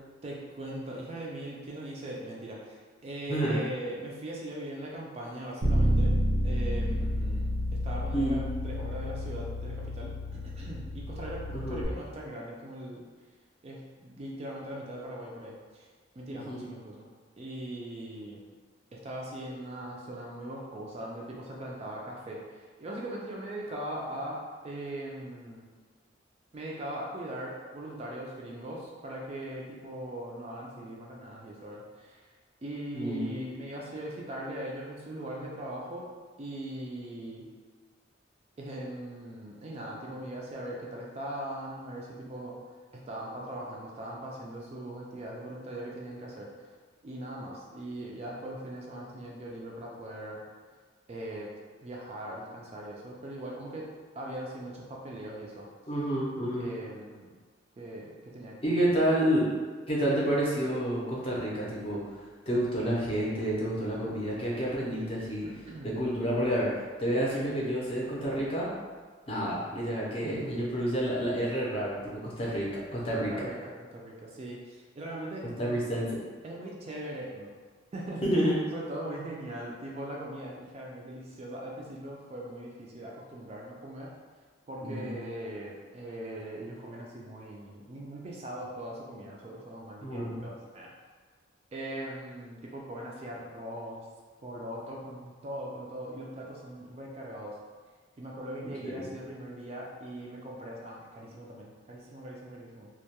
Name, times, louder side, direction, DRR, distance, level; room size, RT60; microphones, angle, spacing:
voice 1, 0.2-6.1 6.4-13.0 13.6-15.9 16.2-17.1 17.4-18.4 18.9-25.6 26.5-32.2 32.6-36.1 36.4-37.4 38.6-42.5 43.1-46.7 47.0-50.4 51.1-51.5 51.8-53.9 54.1-55.7 56.5-57.3 57.7-58.9 65.4-65.9 70.2-70.6 73.3-75.7 76.4-77.5 77.9-78.2 78.7-84.1 84.7-90.9 91.7-94.1 94.4-97.6 98.2-102.9, right 1 dB, 35° right, -3 dB, 0.3 m, -40 dB
voice 2, 3.3-3.6 8.1-8.4 11.5-11.8 16.3-16.6 32.9-33.3 55.9-56.7 58.6-59.4 59.9-62.0 62.5-65.4 65.8-68.7 69.3-73.3 75.6-76.0 78.2-78.6 84.8-85.1 90.0-90.5 98.6-99.1, right 1 dB, 30° left, -5 dB, 0.5 m, -29 dB
Bass guitar, 5.6-11.9, equal, 85° right, 0.6 m, -30 dB
2.2 x 2.2 x 2.8 m, 1.5 s
head